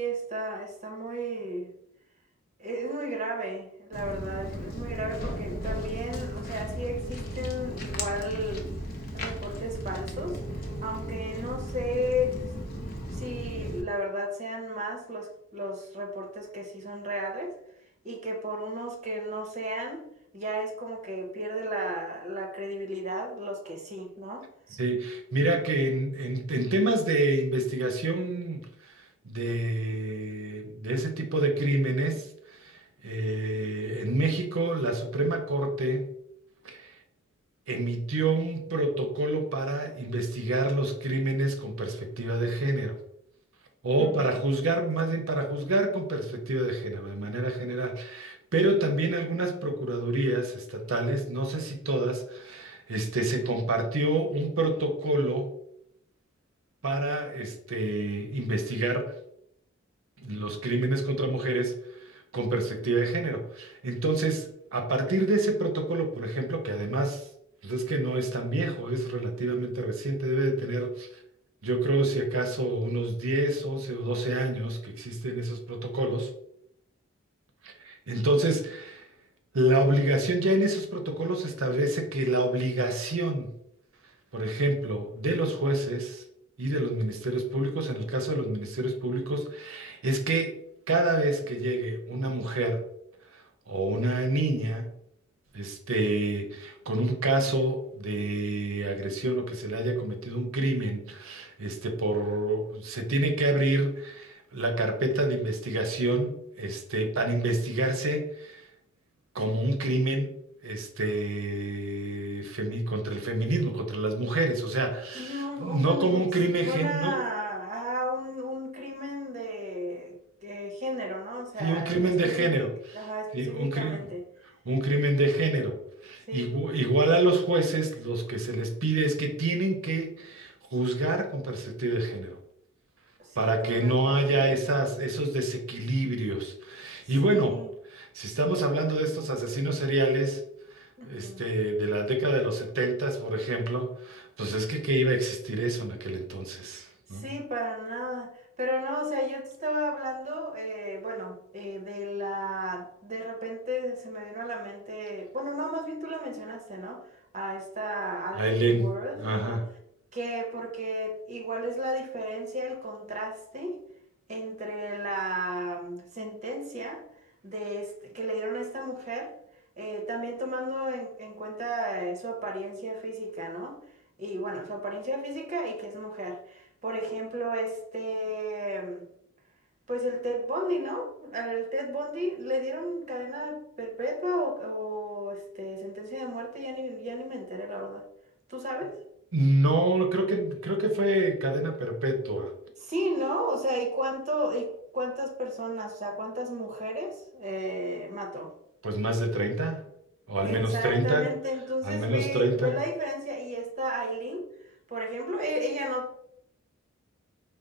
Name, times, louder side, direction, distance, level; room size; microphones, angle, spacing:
voice 1, 0.0-1.7 2.6-8.7 9.1-10.4 10.8-12.4 13.1-17.6 18.0-20.1 20.3-24.4 44.0-44.4 115.1-116.3 116.6-120.2 120.4-122.7 122.9-124.2 126.3-126.6 133.2-134.5 137.2-137.7 141.0-141.4 146.7-146.9 147.1-157.0 157.3-159.6 160.1-163.8 164.3-167.0 167.4-169.3 169.8-173.8 174.2-179.0 179.9-188.0 188.5-189.0 192.8-198.5 200.4-204.5 204.9-206.1, equal, 35° right, 0.7 m, -33 dB
Walk footsteps, 3.9-13.8, equal, 45° left, 0.7 m, -36 dB
voice 2, 24.8-28.6 29.2-36.0 36.6-36.9 37.7-43.0 43.8-55.5 56.8-59.1 60.2-61.8 62.1-67.2 67.6-71.1 71.6-76.3 77.6-79.0 79.5-83.5 84.3-86.2 86.6-90.5 90.9-92.8 93.7-94.9 95.5-108.6 109.3-110.3 110.6-117.2 121.6-122.7 123.3-124.1 124.7-125.8 126.0-132.4 133.4-137.6 137.9-140.4 140.7-147.3 158.4-158.9 159.2-159.7 189.3-192.5 198.8-199.8 200.3-201.3 201.8-202.7, right 2 dB, 85° right, 0.7 m, -27 dB
5.3 x 2.1 x 3.8 m
head